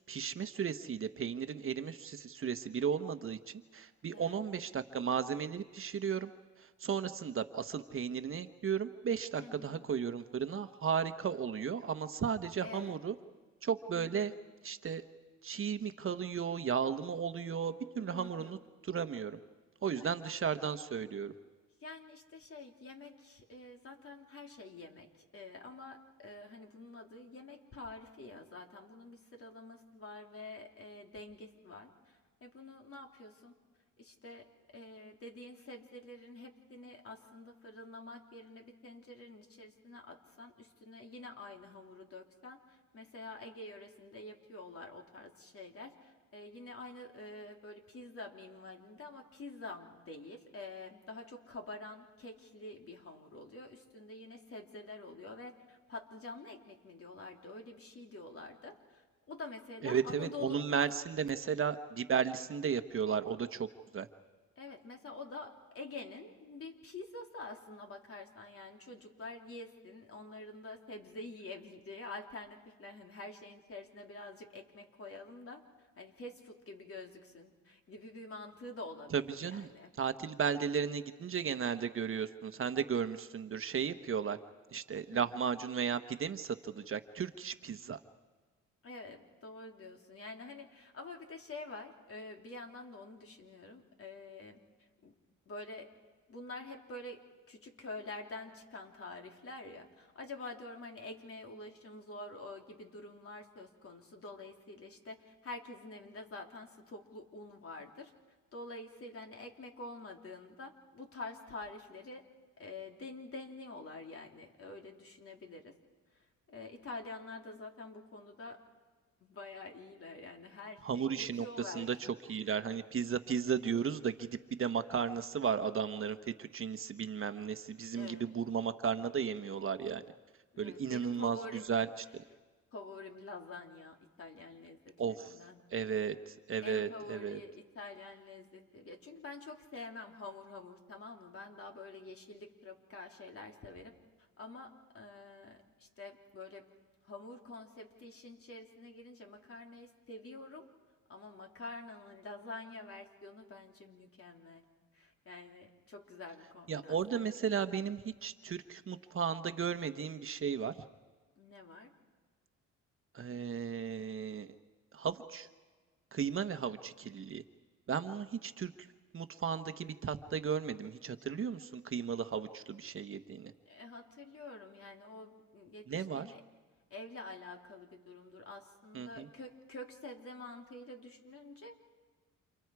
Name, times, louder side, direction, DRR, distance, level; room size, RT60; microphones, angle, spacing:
voice 1, 0.1-3.4 3.7-6.3 6.6-13.2 13.6-14.3 14.6-15.0 15.4-18.6 18.8-19.4 19.8-21.3 59.8-63.7 63.9-64.1 79.1-79.7 80.0-84.4 84.7-88.0 120.8-122.0 122.3-130.0 130.6-131.9 135.0-135.3 135.7-137.4 156.7-160.7 163.1-164.5 164.9-165.5 166.1-167.4 167.9-168.7 169.1-173.5 175.9-176.3 178.9-179.3, right 7 dB, 45° right, 9 dB, 1.1 m, -35 dB
voice 2, 4.1-4.4 9.4-9.8 12.6-13.0 13.9-14.3 18.1-18.6 19.9-20.1 21.8-25.1 25.3-33.5 34.0-60.6 64.6-75.6 76.0-79.9 85.1-85.2 88.8-94.6 95.0-95.2 95.4-95.9 96.3-108.1 108.5-112.2 112.6-115.7 116.1-118.6 119.2-122.0 122.4-122.5 127.9-128.3 130.5-131.7 132.7-135.6 136.6-143.9 144.4-146.7 147.0-150.7 151.1-154.6 154.9-157.3 161.4-161.9 173.7-176.4 176.9-181.7, left 2 dB, 50° left, 2 dB, 3.4 m, -48 dB
29.5 x 28.5 x 4.8 m, 1.3 s
cardioid pair, 90°, 30 cm